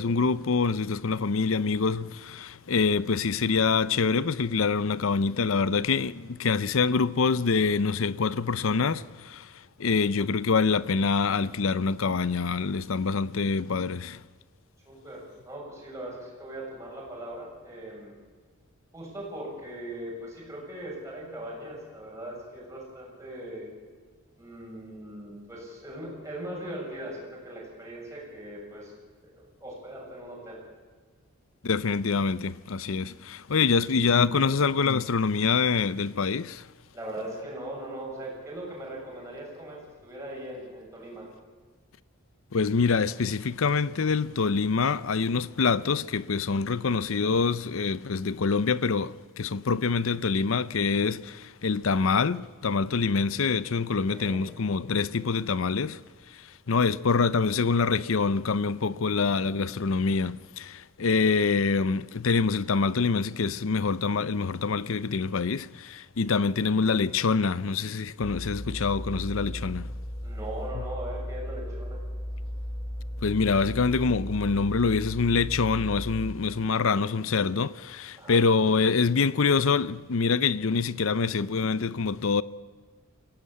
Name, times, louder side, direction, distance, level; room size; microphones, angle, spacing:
voice 1, 0.0-14.2 31.6-36.7 42.5-56.0 56.3-69.9 73.2-82.4, left 4 dB, 65° left, 0.6 m, -25 dB
voice 2, 14.9-18.1 18.9-23.7 24.4-28.9 29.3-30.6 33.6-33.8 34.3-34.5 36.9-41.3 54.1-54.4 70.2-72.0 76.5-76.7 78.2-78.4, right 1 dB, 15° right, 7.5 m, -40 dB
sound 1, 68.2-76.3, equal, 15° left, 1.3 m, -36 dB
22.0 x 16.5 x 8.6 m
head